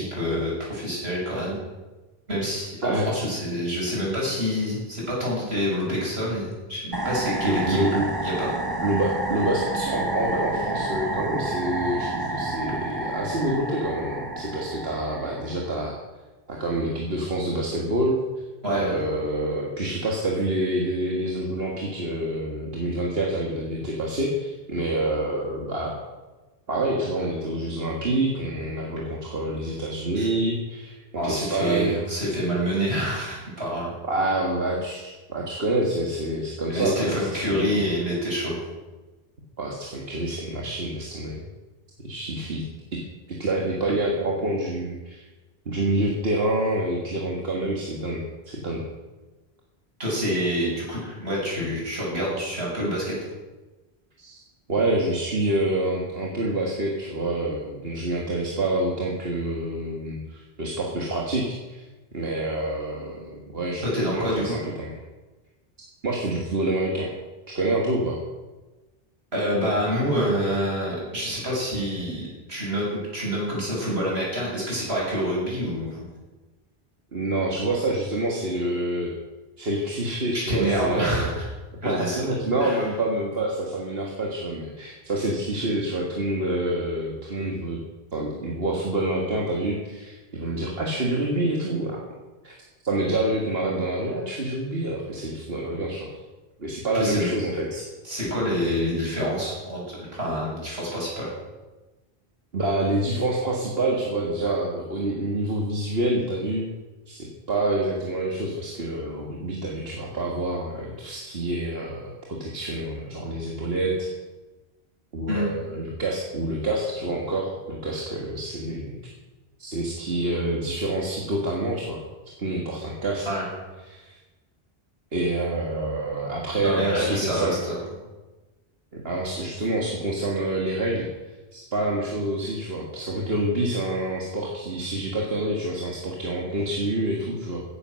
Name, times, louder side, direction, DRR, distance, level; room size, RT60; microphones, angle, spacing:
voice 1, 0.0-1.6 2.3-7.8 8.2-8.5 18.6-18.9 30.2-30.3 31.2-33.9 36.7-38.6 50.0-53.2 63.8-64.6 69.3-76.1 80.3-81.5 81.8-82.2 82.6-82.8 96.9-97.3 98.0-101.3 115.3-115.5 123.3-123.5 126.6-127.8, equal, 90° right, -5 dB, 7.3 m, -27 dB
sound 1, 6.9-15.7, right 1 dB, 20° right, 1.3 m, -29 dB
voice 2, 7.4-8.1 8.8-15.9 16.5-18.2 18.7-25.9 26.7-32.0 34.0-37.8 39.6-41.4 42.0-42.6 42.9-43.0 43.4-45.2 45.7-48.8 54.2-54.4 54.7-61.8 62.1-65.0 66.0-67.1 67.5-68.2 77.1-79.1 79.6-81.3 81.7-87.8 88.1-92.0 92.4-92.6 92.8-96.1 96.6-97.8 102.5-106.7 107.1-114.1 115.1-119.0 119.6-122.0 122.4-123.3 123.9-124.2 125.1-127.5 128.9-131.1 131.5-137.6, right 1 dB, 70° right, -1 dB, 2.2 m, -27 dB
16.5 x 10.5 x 6.4 m, 1.2 s
omnidirectional pair, 1.0 m